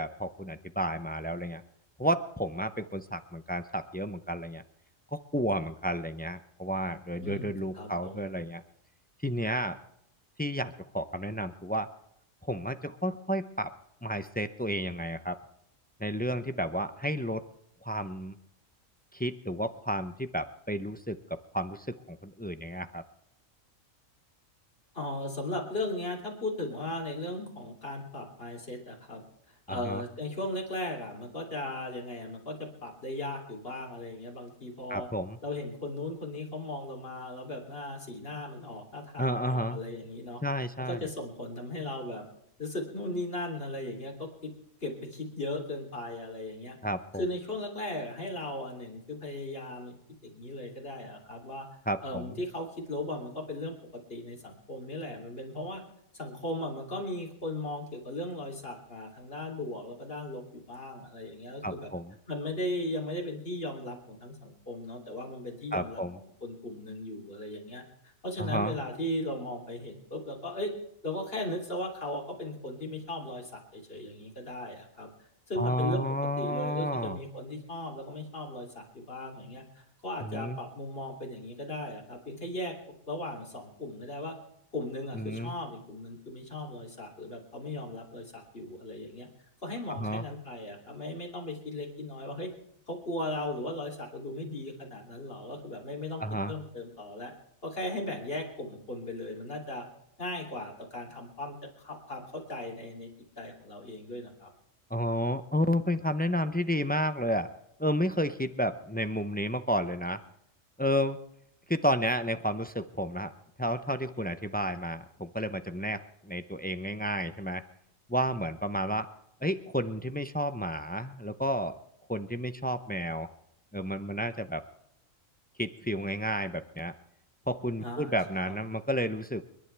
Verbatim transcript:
พอคุณอธิบายมาแล้วอะไรเงี้ยเพราะว่าผมอะเป็นคนสักเหมือนกันสักเยอะเหมือนกันไรเงี้ยก็กลัวเหมือนกันไรเงี้ยเพราะว่าด้วยด้วยด้วยลุกเขาครับผมด้วยอะไรเงี้ยทีเนี้ยที่อยากจะขอคำแนะนำคือว่าผมอะจะค่อยๆปรับ มายด์เซต ตัวเองยังไงอะครับในเรื่องที่แบบว่าให้ลดความคิดหรือว่าความที่แบบไปรู้สึกกับความรู้สึกของคนอื่นอย่างเงี้ยครับอ๋อสำหรับเรื่องเนี้ยถ้าพูดถึงว่าในเรื่องของการปรับ มายด์เซต อะครับเอ่ออะฮะในช่วงแรกๆอะมันก็จะยังไงอะมันก็จะปรับได้ยากอยู่บ้างอะไรอย่างเงี้ยบางทีพอครับผมเราเห็นคนนู้นคนนี้เขามองเรามาแล้วแบบหน้าสีหน้ามันออกท่าทาเอองมันอะฮะออกอะไรอย่างงี้เนาะใมันช่ก็จะส่งๆผลทำให้เราแบบรู้สึกนู่นนี่นั่นอะไรอย่างเงี้ยก็คิดเก็บไปคิดเยอะเกินไปอะไรอย่างเงี้ยครับผมคือในช่วงแรกๆอะให้เราอะหนึ่งคือพยายามคิดอย่างงี้เลยก็ได้อะครับว่า เอ่อครับผมที่เขาคิดลบอะมันก็เป็นเรื่องปกติในสังคมนี่แหละมันเป็นเพราะว่าสังคมอะมันก็มีคนมองเกี่ยวกับเรื่องรอยสักอะทางด้านบวกแล้วก็ด้านลบอยู่บ้างอะไรอย่างเงี้ยก็คือแบบครับผมมันไม่ได้ยังไม่ได้เป็นที่ยอมรับของทั้งสังคมเนาะแต่ว่ามันเป็นที่ยอมรับครับผมของคนกลุ่มหนึ่งอยู่อะไรอย่างเงี้ยเพราะฉะนั้นอะฮะเวลาที่เรามองไปเห็นปุ๊บเราก็เฮ้ยเราก็แค่นึกเสียว่าเขาอะก็เป็นคนที่ไม่ชอบรอยสักเฉยๆอย่างงี้ก็ได้อะครับซึ่งอ๋มันเป็นเรื่องปกอติเลยก็คือจะมีคนที่ชอบแล้วก็ไม่ชอบรอยสักอยู่บ้างอย่างเงี้ย ก็อาจจะอือฮึปรับมุมมองเป็นอย่างนี้ก็ได้อะครับเพียงแค่แยกระหว่างสองกลุ่มก็ได้ว่ากลุ่มหนึ่งอะคืออือฮึชอบอีกกลุ่มหนึ่งคือไม่ชอบรอยสักหรือแบบเขาไม่ยอมรับรอยสักอยู่อะไรอย่างเงี้ยก็ให้มองแค่อะฮะนั้นไปอะครับไม่ไม่ต้องไปคิดเล็กคิดน้อยว่าเฮ้ยเขากลัวเราหรือว่ารอยสักเราดูไม่ดีขนาดนั้นเหรอก็คือแบบไม่ไม่ต้องคิดอะฮะเพิ่มเติมต่อแล้วก็แค่ให้แบ่งแยกกลุ่มคนไปเลยมันน่าจะง่ายกว่าต่อการทำความจะความเข้าใจในในจิตใจของเราเองด้วยนะครับอ๋อเออเป็นคำแนะนำที่ดีมากเลยอะเออไม่เคยคิดแบบในมุมนี้มาก่อนเลยนะเออคือตอนเนี้ยในความรู้สึกผมนะเท่าเท่าที่คุณอธิบายมาผมก็เลยมาจำแนกในตัวเองง่ายๆใช่ไหมว่าเหมือนประมาณว่าเฮ้ยคนที่ไม่ชอบหมาแล้วก็คนที่ไม่ชอบแมวเออมันมันน่าจะแบบคิดฟีลง่ายๆแบบเนี้ยพอคุณอาพูดแบบนั้นครับ น่ะมันก็เลยรู้สึก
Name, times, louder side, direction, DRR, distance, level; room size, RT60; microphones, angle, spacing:
voice 1, 0.0-1.6 2.0-4.6 5.1-8.6 9.2-9.8 10.4-11.9 12.4-13.7 14.0-15.4 16.0-17.4 17.8-18.3 19.1-21.2 21.5-23.0 29.7-30.0 34.9-35.4 39.2-39.8 40.4-41.0 46.8-47.2 51.9-52.3 61.6-62.1 65.7-66.2 68.4-68.8 75.6-77.2 80.2-80.6 85.1-85.5 89.9-90.2 96.2-96.5 104.9-107.5 107.8-110.2 110.8-111.2 111.7-113.3 113.6-117.6 118.1-119.1 119.4-121.8 122.1-123.3 123.7-124.6 125.6-126.9 127.5-129.4, equal, 15° left, 10 dB, 0.3 m, -31 dB
voice 2, 7.2-8.2 24.9-35.1 35.4-40.4 40.8-42.2 42.6-44.5 44.8-46.8 47.2-50.0 50.2-51.7 52.0-55.8 56.1-61.9 62.3-67.8 68.2-70.7 71.0-75.1 75.5-76.0 76.4-82.8 83.1-84.4 84.7-89.3 89.6-92.5 92.9-97.3 97.6-99.9 100.2-103.1 103.4-104.5 127.8-128.2 128.4-128.6, left 1 dB, 45° left, 1 dB, 3.5 m, -37 dB
29.5 x 11.0 x 3.4 m, 0.77 s
omnidirectional pair, 1.4 m